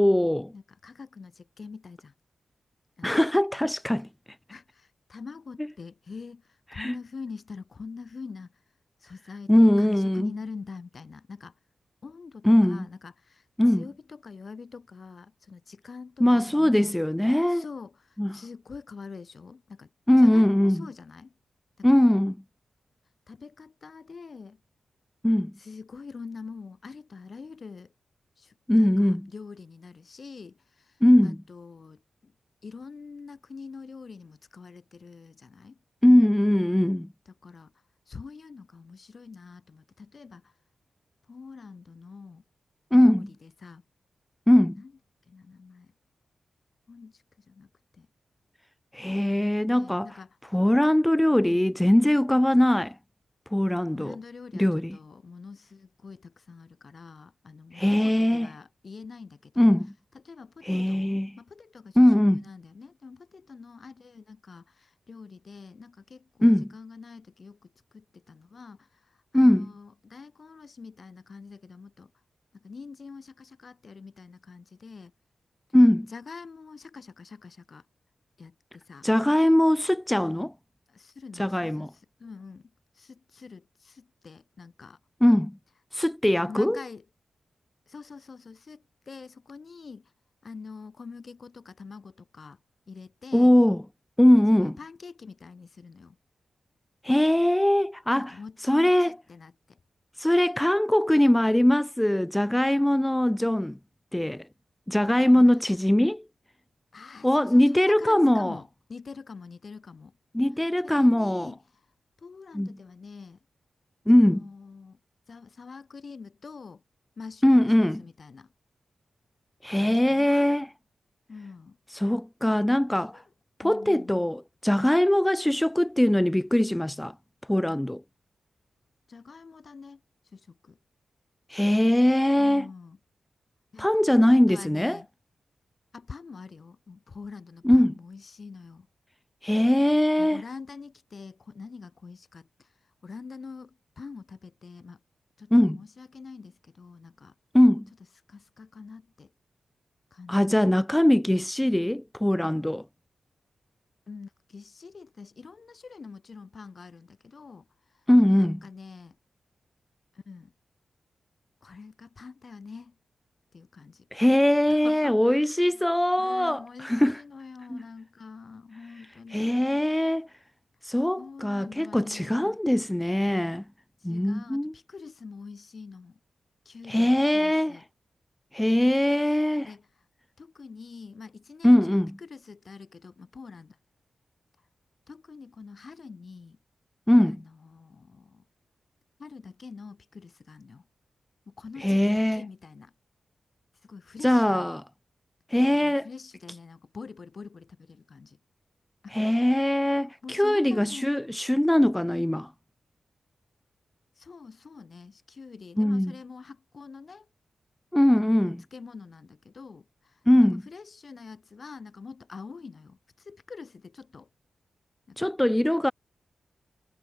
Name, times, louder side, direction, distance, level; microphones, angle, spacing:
voice 1, 0.0-0.5 3.0-4.1 6.7-7.0 9.5-10.3 12.4-12.9 13.6-13.9 16.2-17.6 18.2-18.4 20.1-20.9 21.8-22.4 25.2-25.5 28.7-29.2 31.0-31.4 36.0-37.1 42.9-43.2 44.5-44.8 48.9-50.1 50.5-52.9 53.5-54.1 54.5-55.0 57.7-58.5 59.6-59.9 60.6-61.4 62.0-62.5 66.4-66.7 69.3-69.7 75.7-76.1 79.0-80.5 81.4-81.9 85.2-85.6 85.9-86.8 93.3-93.8 94.2-94.7 97.0-98.3 98.7-99.1 100.2-103.8 104.1-104.4 104.9-106.2 107.2-108.6 110.3-111.5 112.5-112.7 114.1-114.5 117.4-118.0 119.6-120.7 121.9-123.2 123.6-127.1 127.5-128.0 131.5-132.7 133.8-135.0 137.6-137.9 139.4-140.4 145.5-145.8 147.5-147.9 150.3-152.8 158.1-158.6 164.1-167.2 167.7-167.8 169.3-170.3 170.8-173.6 174.0-174.7 176.9-177.7 178.5-179.7 181.6-182.2 187.1-187.4 191.8-192.4 194.2-194.8 195.5-196.1 199.1-202.5 205.8-206.1 207.9-208.6 210.3-210.6 215.2-215.9, left 1 dB, 5° left, 1.3 m, -21 dB
voice 2, 0.5-2.1 3.0-3.2 4.5-8.5 9.0-11.6 12.0-13.4 13.8-16.9 17.5-19.9 20.2-21.3 21.8-22.0 23.3-24.6 25.6-27.9 28.4-32.3 32.6-35.8 37.4-37.7 38.1-40.5 41.3-42.4 43.0-43.8 44.8-44.9 45.3-45.9 46.9-48.1 49.1-50.3 53.9-59.7 60.1-72.1 72.5-75.1 76.1-77.9 78.4-79.1 80.9-85.0 86.4-87.0 87.9-90.1 90.4-92.6 92.9-93.5 94.5-96.2 98.1-99.8 106.9-110.1 110.8-111.6 112.2-113.4 114.1-115.0 115.3-116.8 117.2-118.5 119.8-120.5 121.3-121.8 122.9-123.2 123.6-124.3 129.1-130.0 130.3-130.8 132.4-133.0 133.7-135.1 135.9-138.9 140.2-142.7 143.0-145.0 145.4-147.3 148.3-149.3 150.1-150.8 151.3-151.5 154.1-157.7 158.4-159.2 160.1-160.5 161.6-163.0 163.5-164.1 164.7-165.8 166.2-169.9 171.2-172.6 174.0-176.2 176.7-177.8 179.7-179.9 180.4-183.8 185.1-186.6 187.3-188.4 189.2-190.9 191.5-192.9 193.8-194.7 195.8-198.4 199.0-199.4 199.8-201.0 204.2-207.3 208.1-214.3 215.1-215.3, left 5 dB, 50° left, 5.2 m, -45 dB
wide cardioid pair, 95°, 0 cm